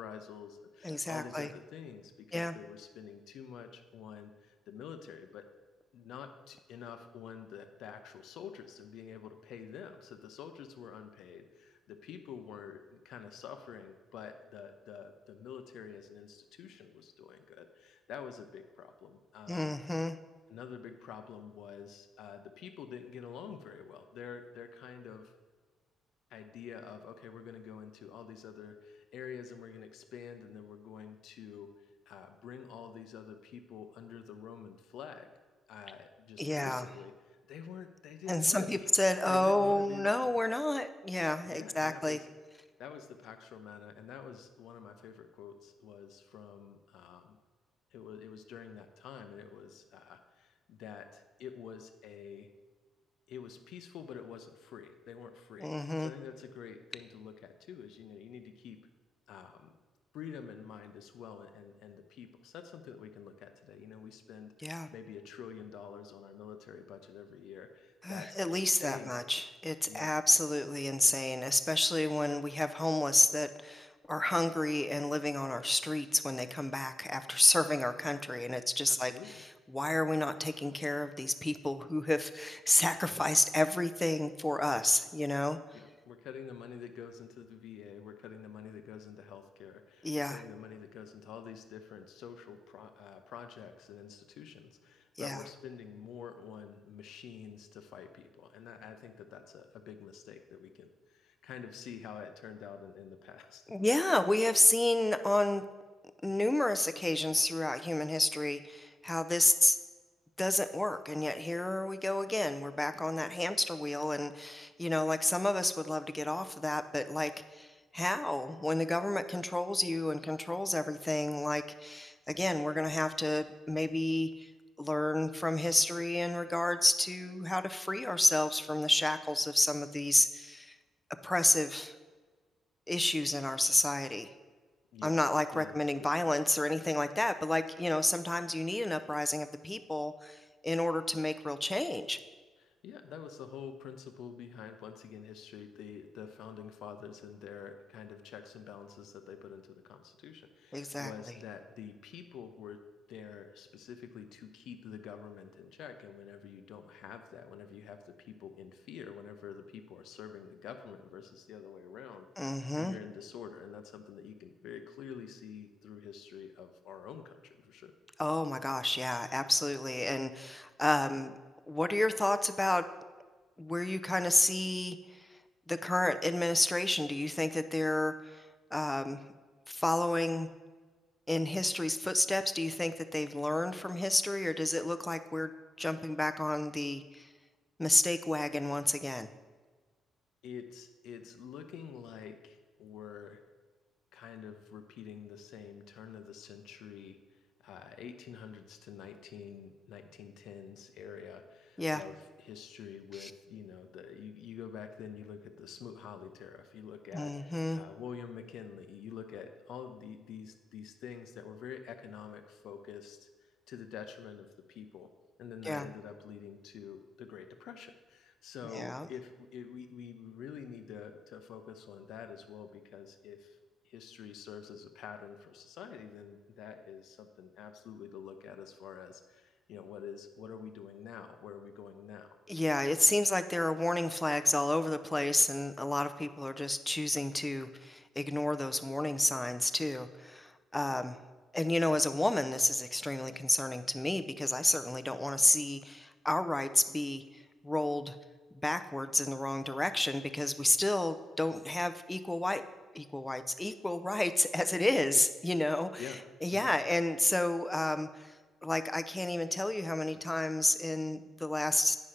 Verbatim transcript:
reprisals, all these Exactly. other things because Yeah. they were spending too much on the military, but not t- enough on the, the actual soldiers and being able to pay them. So the soldiers were unpaid, the people were kind of suffering, but the, the, the military as an institution was doing good. That was a big problem. Um, Mhm. another big problem was uh, the people didn't get along very well. Their their kind of idea of, okay, we're going to go into all these other areas and we're going to expand, and then we're going to uh, bring all these other people under the Roman flag, uh, just Yeah. peaceably. They weren't. They And didn't want some to people be. said, They didn't want to "Oh, be no, we're not." Yeah, yeah, and that exactly. was that was the Pax Romana, and that was one of my favorite quotes. Was from um, it was it was during that time, and it was uh, that it was a it was peaceful, but it wasn't free. They weren't free. So I Mhm. think that's a great thing to look at too. Is you know you need to keep um, freedom in mind as well, and and the people. So that's something that we can look at today. You know, we spend Yeah. maybe a trillion dollars on our military budget every year. That's At least that insane. much. It's Yeah. absolutely insane, especially when we have homeless that are hungry and living on our streets when they come back after serving our country. And it's just like, Absolutely. why are we not taking care of these people who have sacrificed everything for us, you know? Yeah, we're cutting the money that goes into the V A. We're cutting the money that goes into healthcare. We're Yeah, cutting the money that goes into all these different social pro- uh, projects and institutions. But yeah. we're spending more on machines to fight people, and that, I think that that's a, a big mistake that we can kind of see how it turned out in, in the past. Yeah, we have seen on numerous occasions throughout human history how this doesn't work. And yet here we go again. We're back on that hamster wheel. And, you know, like some of us would love to get off of that, but like, how? When the government controls you and controls everything, like, again, we're going to have to maybe learn from history in regards to how to free ourselves from the shackles of some of these oppressive issues in our society. I'm not Yes, like I recommending absolutely agree. violence or anything like that, but like, you know, sometimes you need an uprising of the people in order to make real change. Yeah, that was the whole principle behind, once again, history, the, the founding fathers and their kind of checks and balances that they put into the Constitution, was Exactly. that the people were there specifically to keep the government in check. And whenever you don't have that, whenever you have the people in fear, whenever the people are serving the government versus the other way around, then you're Mhm. in disorder. And that's something that you can very clearly see through history of our own country, for sure. Oh my gosh, yeah, absolutely. And um what are your thoughts about where you kind of see the current administration? Do you think that they're um following in history's footsteps? Do you think that they've learned from history, or does it look like we're jumping back on the mistake wagon once again? It's it's looking like we're kind of repeating the same turn of the century, uh, eighteen hundreds to nineteen nineteen tens area Yeah. of history. With you know the you, you go back, then you look at the Smoot-Hawley tariff, you look at Mhm. uh, William McKinley, you look at all of the, these these things that were very economic focused to the detriment of the people, and then that Yeah. ended up leading to the Great Depression. So Yeah. if, if we, we really need to, to focus on that as well, because if history serves as a pattern for society, then that is something absolutely to look at as far as, you know, what is what are we doing now? Where are we going now? Yeah, it seems like there are warning flags all over the place, and a lot of people are just choosing to ignore those warning signs too. Um, and you know, as a woman, this is extremely concerning to me because I certainly don't want to see our rights be rolled backwards in the wrong direction because we still don't have equal white equal rights equal rights as it is, you know. Yeah, yeah. Yeah, and so um like I can't even tell you how many times in the last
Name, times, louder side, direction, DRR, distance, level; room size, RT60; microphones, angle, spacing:
voice 1, 0.0-5.5 5.9-19.8 20.5-25.3 26.3-35.3 35.7-38.9 39.3-40.4 41.5-42.3 42.8-47.4 47.9-52.5 53.3-58.8 59.3-59.8 60.1-69.1 69.9-70.2 78.9-79.4 85.7-103.8 134.9-135.2 135.5-136.1 142.6-152.8 153.1-167.9 190.4-193.4 194.1-215.1 215.4-223.6 223.8-232.4 232.8-233.2 256.0-256.2 256.5-256.7, left 8 dB, 80° left, 8 dB, 0.6 m, -48 dB
voice 2, 0.8-1.5 2.3-2.5 19.5-20.2 36.4-36.8 38.3-42.2 55.6-56.1 64.6-64.9 68.0-85.6 90.0-90.4 95.2-95.4 103.7-105.6 106.2-109.8 110.4-124.5 124.8-130.8 131.2-131.9 132.9-134.3 135.0-142.2 150.7-151.1 162.4-162.9 168.2-171.4 171.7-172.9 173.6-175.3 175.7-178.5 178.7-179.2 179.7-180.5 181.3-185.5 185.8-187.3 187.8-189.3 201.8-202.0 203.2-203.3 207.1-207.8 215.6-215.9 218.7-219.1 232.5-241.2 241.5-248.2 248.5-252.6 252.9-256.0 256.4-258.3 258.6-262.0, left 2 dB, 15° left, 10 dB, 0.6 m, -30 dB
9.6 x 5.0 x 5.7 m, 1.4 s
cardioid pair, 90°, 0 cm